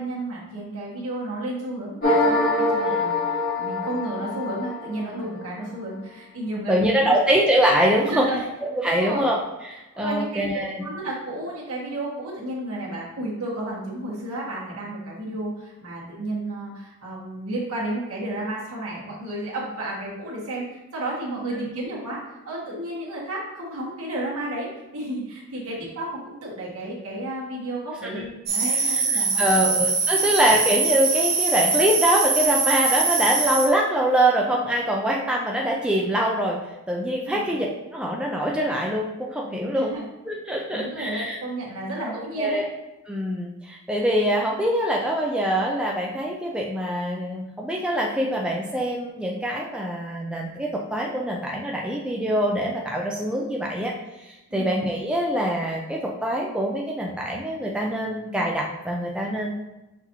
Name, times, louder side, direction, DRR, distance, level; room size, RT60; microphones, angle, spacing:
voice 1, 0.0-7.1 8.0-8.4 8.8-9.3 9.9-10.4 10.8-20.6 20.9-29.4 30.2-30.3 37.3-37.5 39.8-40.0 40.7-42.6 54.5-54.7, right 1 dB, 80° right, -5 dB, 1.4 m, -32 dB
sound 1, 2.0-5.4, left 2 dB, 40° left, 1.0 m, -24 dB
voice 2, 6.5-8.3 8.6-9.4 9.7-10.8 28.0-28.2 29.1-36.6 36.9-37.7 37.9-39.9 40.3-41.4 42.0-42.7 43.1-53.9 54.5-59.7, right 1 dB, 5° right, -2 dB, 0.4 m, -24 dB
sound 2, 28.5-33.7, right 4 dB, 45° right, 1.0 m, -23 dB
5.9 x 2.9 x 2.7 m, 0.99 s
head